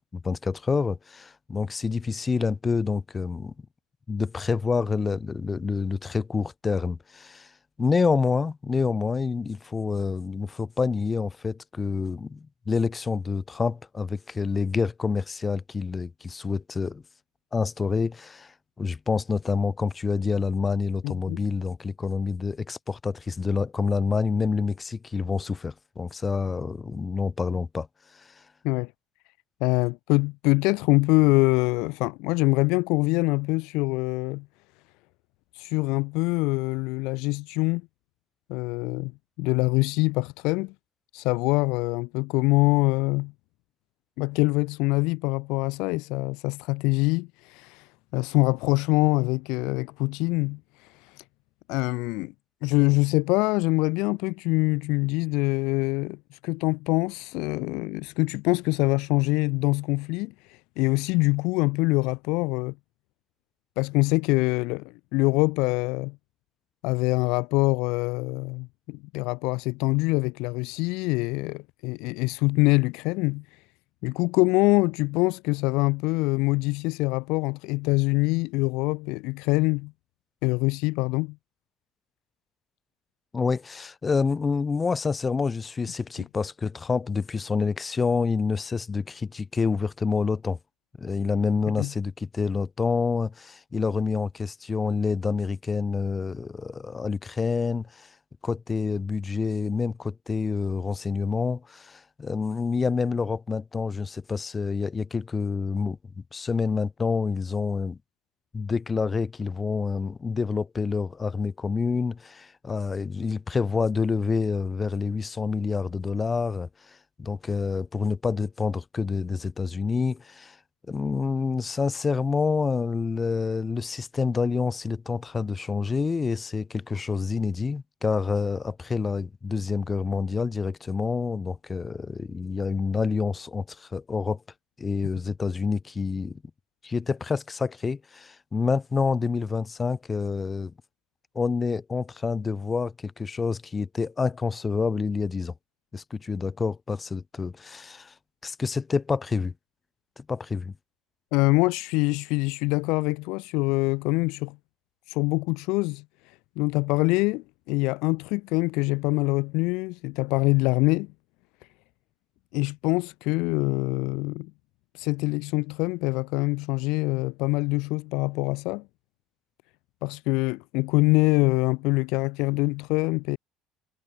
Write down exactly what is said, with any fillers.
vingt-quatre heures. Donc, c'est difficile un peu donc, euh, de prévoir le, le- le- le très court terme. Néanmoins, néanmoins, il, il faut, euh, il ne faut pas nier en fait que l'élection de Trump, avec les guerres commerciales qu'il qu'il souhaite euh, instaurer, je pense notamment, comme tu as dit, à l'Allemagne et l'automobile, donc l'économie de- exportatrice de la- comme l'Allemagne, même le Mexique, ils vont souffrir. Donc ça, euh, n'en parlons pas. Ouais. Euh, peut, peut-être on peut. euh, Enfin, moi j'aimerais bien qu'on revienne un peu sur, euh, sur un peu euh, le- la gestion euh, de la Russie par Trump, savoir euh, un peu comment, euh, bah, quel va être son avis par rapport à ça et sa, sa stratégie, euh, son rapprochement avec, euh, avec Poutine. Euh, je, je sais pas, j'aimerais bien un peu que tu, tu me dises de ce que tu en penses, euh, ce que tu penses que ça va changer dans ce conflit, et aussi du coup un peu le rapport, euh, parce qu'on sait que le- l'Europe euh, avait un rapport, euh, des rapports assez tendus avec la Russie et, et, et- et soutenait l'Ukraine. Du coup, comment tu penses que ça va un peu euh, modifier ces rapports entre États-Unis, Europe, et Ukraine, euh, Russie, pardon? Oui, Euh, moi sincèrement, je suis sceptique parce que Trump, depuis son élection, il ne cesse de critiquer ouvertement l'OTAN. Euh, Il a même Mhm. menacé de quitter l'OTAN. Il a remis en question l'aide américaine euh, à l'Ukraine, côté budget, même côté euh, renseignement. Euh, il y a même l'Europe maintenant, je ne sais pas, si- il y a, il y a quelques mo- semaines maintenant, ils ont euh, déclaré qu'ils vont euh, développer leur armée commune. Euh, ils prévoient de lever euh, vers les huit cents milliards de dollars, donc euh, pour ne pas dépendre que de- des États-Unis. Hum, Sincèrement, euh, le, le système d'alliance, il est en train de changer et c'est quelque chose d'inédit, car euh, après la Deuxième Guerre mondiale, directement, donc, euh, il y a une alliance entre Europe et les États-Unis qui, qui était presque sacrée. Maintenant, en deux mille vingt-cinq, euh, on est en train de voir quelque chose qui était inconcevable il y a dix ans. Est-ce que tu es d'accord par cette... Parce que c'était pas prévu. C'était pas prévu. Euh, moi, je suis, je suis, je suis d'accord avec toi sur, euh, quand même sur, sur beaucoup de choses dont tu as parlé. Et il y a un truc quand même que j'ai pas mal retenu, c'est que tu as parlé de l'armée. Et je pense que euh, cette élection de Trump, elle va quand même changer euh, pas mal de choses par rapport à ça. Parce que on connaît euh, un peu le caractère de Trump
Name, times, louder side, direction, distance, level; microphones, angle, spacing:
voice 1, 0.1-3.5 4.1-7.5 7.8-17.0 17.5-27.9 28.1-28.4 83.3-90.6 91.0-98.1 98.4-106.0 106.3-108.0 108.5-120.6 120.9-134.4 134.8-136.4 136.8-140.7 141.3-145.5 145.9-148.1 148.4-149.5 150.2-150.7, left 5 dB, 30° left, 7.6 m, -27 dB
voice 2, 21.0-21.4 28.6-28.9 29.6-34.4 35.5-37.8 38.5-39.1 39.4-40.7 41.1-43.3 44.2-51.2 51.7-52.3 52.6-62.7 63.8-66.2 66.8-73.6 74.0-79.9 80.4-81.4 91.8-91.9 151.3-154.6 155.1-156.0 156.6-161.1 162.5-164.5 164.9-168.8 170.0-173.4, left 25 dB, 70° left, 1.5 m, -24 dB
hypercardioid pair, 65°, 0 cm